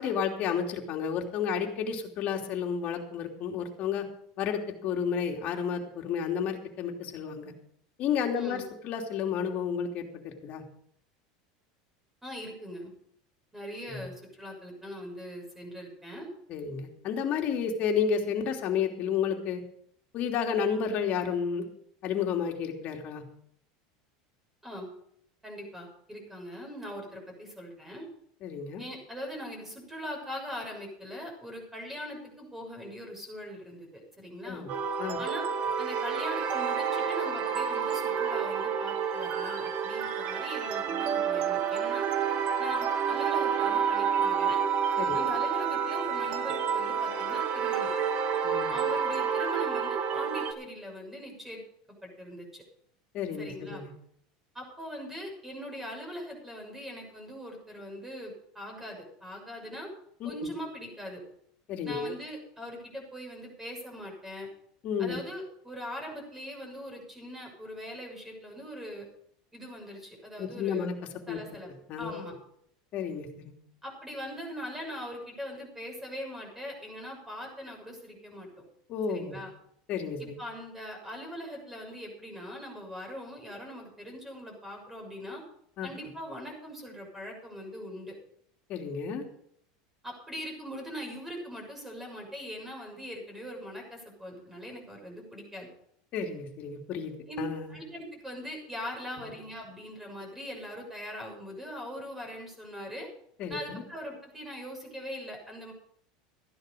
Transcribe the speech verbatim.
மாதிரி வாழ்க்கை அமைச்சிருப்பாங்க. ஒருத்தவங்க அடிக்கடி சுற்றுலா செல்லும் வழக்கம் இருக்கும். ஒருத்தவங்க வருடத்திற்கு ஒரு முறை, ஆறு மாதத்துக்கு ஒரு முறை அந்த மாரி திட்டமிட்டு செல்வாங்க. நீங்க அந்த மாரி ம். சுற்றுலா செல்லும் அனுபவம் உங்களுக்கு ஏற்பட்டிருக்குதா? ஆ இருக்குங்க. நெறைய ம். சுற்றுலாக்களுக்குலாம் நான் வந்து சென்றிருக்கேன். சரிங்க. அந்த மாரி செ நீங்க சென்ற சமயத்தில் உங்களுக்கு புதிதாக நண்பர்கள் யாரும் அறிமுகமாகி இருக்கிறார்களா? ஆ கண்டிப்பா இருக்காங்க. நான் ஒருத்தர பத்தி சொல்றேன். சரிங்க. ஏ அதாவது நாங்க இது சுற்றுலாக்காக ஆரம்பிக்கல. ஒரு கல்யாணத்துக்கு போக வேண்டிய ஒரு சூழல் இருந்தது. சரிங்களா? சரிங்க. ஆ. ஆனா, அந்த கல்யாணத்த முடிச்சுட்டு நம்ம அப்படியே வந்து சுற்றுலா வந்து பார்த்துட்டு வரலாம் அப்படின்ற மாரி எங்களுக்குள்ள ஒரு எண்ணம். ஏன்னா, நான் அலுவலகத்துல வந்து பணிபுரிகிறேன். அந்த சரிங்க. அலுவலகத்துல ஒரு நண்பருக்கு வந்து பார்த்தீங்கன்னா திருமணம். ம். அவருடைய திருமணம் வந்து பாண்டிச்சேரியில வந்து நிச்சயிக்கப்பட்டிருந்துச்சு. சரிங்க, சரிங்களா? சரிங்க. அப்போ வந்து என்னுடைய அலுவலகத்துல வந்து எனக்கு வந்து ஒருத்தர் வந்து ஆகாது. ஆகாதுன்னா, ம். கொஞ்சமா பிடிக்காது. நான் சரிங்க. வந்து அவர்கிட்ட போய் வந்து பேச மாட்டேன். ம். அதாவது ஒரு ஆரம்பத்திலேயே வந்து ஒரு சின்ன ஒரு வேலை விஷயத்துல வந்து ஒரு இது வந்துருச்சு. ஒரு அதாவது சின்ன ஒரு மனக்கசப்பு ஏற்பட்டது. சலசலப்பு. ஆ. ஆமா. சரிங்க, சரிங்க. அப்படி வந்ததுனால நான் அவர்கிட்ட வந்து பேசவே மாட்டேன். எங்கன்னா பார்த்தேன்னா கூட சிரிக்க மாட்டோம். ஓ! சரிங்களா? சரிங்க, இப்ப சரி. அந்த அலுவலகத்துல வந்து எப்படின்னா, நம்ம வரோம், யாரோ நமக்கு தெரிஞ்சவங்கள பார்க்குறோம் அப்படின்னா, ஆ. கண்டிப்பா வணக்கம் சொல்ற பழக்கம் வந்து உண்டு. சரிங்க. அப்படி இருக்கும்பொழுது நான் இவருக்கு மட்டும் சொல்ல மாட்டேன். ஏன்னா வந்து ஏற்கனவே ஒரு மனக்கசப்பு வந்ததுனால எனக்கு அவர் வந்து பிடிக்காது. சரிங்க, சரிங்க. புரியுது. ஆ. இந்த கல்யாணத்துக்கு வந்து யாரெல்லாம் வரீங்க அப்படின்ற மாதிரி எல்லாரும் தயாராகும்போது, அவரும் வரேன்னு சொன்னாரு. நான் சரிங்க. அதுக்கப்புறம் அவர பத்தி நான் யோசிக்கவே இல்ல. அந்த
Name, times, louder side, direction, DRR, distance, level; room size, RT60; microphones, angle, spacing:
voice 1, 0.0-4.0 4.4-7.5 8.0-10.6 13.9-14.0 16.5-19.6 20.1-21.7 22.0-23.2 28.4-28.8 34.4-34.7 35.0-35.2 45.0-45.3 48.4-48.8 53.1-53.9 60.2-60.3 61.7-62.1 64.8-65.2 70.4-70.9 71.3-71.4 71.9-72.3 72.9-73.5 78.9-79.4 79.9-80.4 85.8-85.9 88.7-89.2 96.1-97.1 97.4-97.8 99.2-99.3 103.4-103.8, left 7 dB, 50° left, 2 dB, 3.0 m, -31 dB
voice 2, 8.3-8.6 12.2-12.9 13.5-16.3 24.6-24.9 25.4-28.0 28.8-34.7 35.2-35.4 35.8-42.1 42.6-44.6 45.1-47.9 48.7-51.6 52.0-52.6 53.4-53.8 54.5-59.9 60.2-61.2 61.8-64.5 65.0-69.1 69.5-70.9 71.3-71.7 72.0-72.3 73.8-78.5 79.1-79.5 80.2-85.4 85.8-88.1 90.0-95.7 97.3-97.4 97.7-103.1 103.5-105.7, equal, 10° right, 2 dB, 6.7 m, -41 dB
sound 1, 34.7-50.5, right 7 dB, 50° right, 1.9 m, -29 dB
15.0 x 11.0 x 5.1 m, 0.67 s
supercardioid pair, 115°, 3 cm